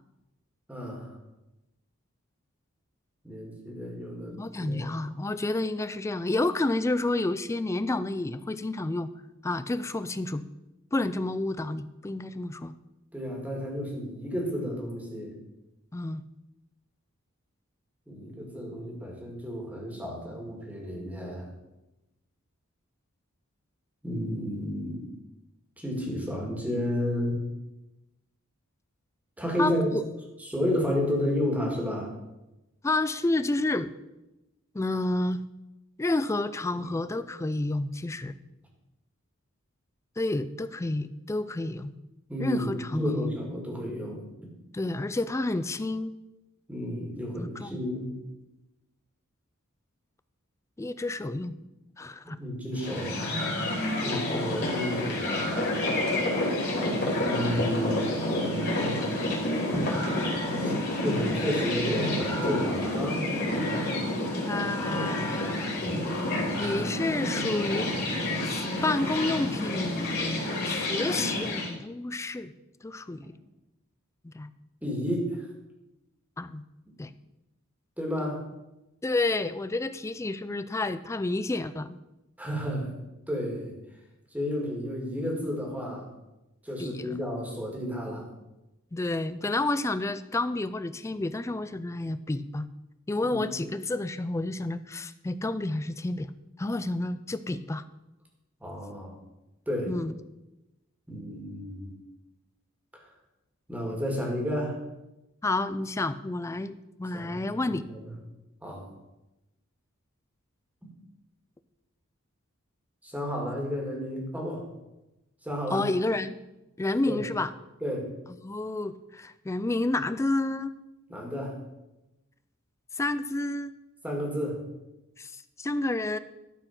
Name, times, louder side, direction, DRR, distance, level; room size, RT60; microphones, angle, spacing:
voice 1, 0.7-1.1 3.2-4.9 13.1-15.3 18.1-21.5 24.0-25.1 25.8-27.4 29.4-29.9 30.4-32.1 36.7-36.9 42.3-44.5 46.7-48.1 52.2-53.2 54.0-55.3 57.2-59.1 59.7-60.2 60.6-60.7 61.0-63.3 64.9-66.0 74.8-75.4 78.0-78.5 82.4-83.0 83.3-83.7 84.3-86.1 86.6-88.3 93.2-93.4 98.6-99.2 99.7-99.9 101.1-101.9 103.7-104.8 107.1-108.1 108.6-108.9 113.0-114.6 115.4-115.9 117.1-117.2 117.8-118.1 121.1-121.6 124.0-124.6, equal, 5° right, -1 dB, 2.1 m, -32 dB
voice 2, 4.4-9.1 9.4-10.4 10.9-12.7 15.9-16.2 29.6-30.0 32.8-33.9 34.7-35.4 36.0-38.3 40.2-41.9 42.4-43.3 44.7-46.1 47.4-47.8 50.8-51.5 52.0-52.4 64.4-65.7 66.6-67.9 68.4-72.5 72.8-73.4 74.2-74.5 76.4-76.6 77.0-77.1 79.0-82.0 86.8-87.2 88.9-92.7 93.1-96.3 96.6-97.8 99.9-100.1 105.4-107.9 115.7-116.4 116.8-117.5 118.4-120.7 123.0-123.8 125.2-126.2, left 2 dB, 15° left, 13 dB, 0.3 m, -30 dB
sound 1, 52.7-71.7, left 1 dB, 50° left, 3.0 m, -29 dB
12.5 x 4.5 x 5.9 m, 0.98 s
head